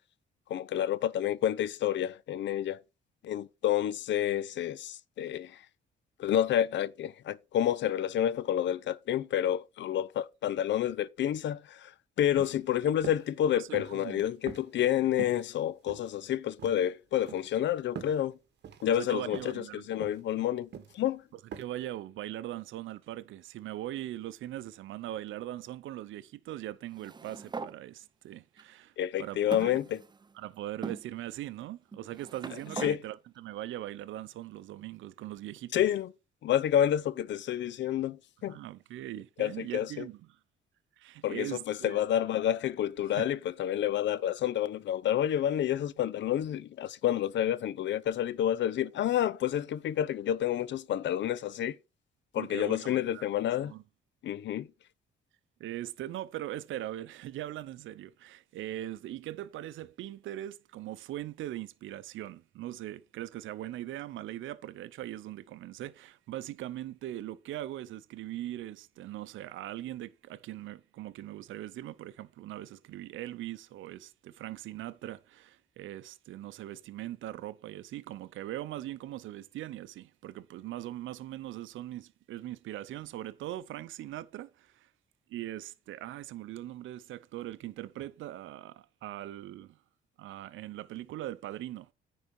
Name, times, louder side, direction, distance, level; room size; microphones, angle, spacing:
voice 1, 0.5-2.8 3.2-5.6 6.2-11.9 12.2-18.4 18.8-20.7 20.9-21.2 29.0-30.0 32.8-33.0 35.7-36.1 36.4-38.6 39.4-40.1 41.2-51.8 52.3-53.7 54.2-54.7, left 11 dB, 65° left, 0.6 m, -29 dB
sound 1, 12.3-12.6 13.0-13.3 13.7-14.1 14.5-14.9 15.2-15.4 15.9-16.3 16.6-16.8 17.3-17.5 18.0-18.2 18.6-18.9 19.3-19.6 20.0-20.2 20.7-21.0 21.5-21.6, right 7 dB, 60° right, 1.3 m, -43 dB
voice 2, 13.5-14.2 18.9-19.9 21.6-29.8 30.3-35.9 38.5-40.2 41.0-42.0 43.1-43.3 52.4-53.2 53.6-53.8 55.6-84.9 85.3-89.8 90.2-91.9, right 14 dB, 80° right, 0.6 m, -41 dB
Sliding Wooden Chair, 26.9-27.7 28.6-28.7 29.5-30.3 30.8-31.0 31.9-33.0, right 4 dB, 20° right, 0.6 m, -41 dB
9.7 x 4.2 x 5.3 m
cardioid pair, 90°, 20 cm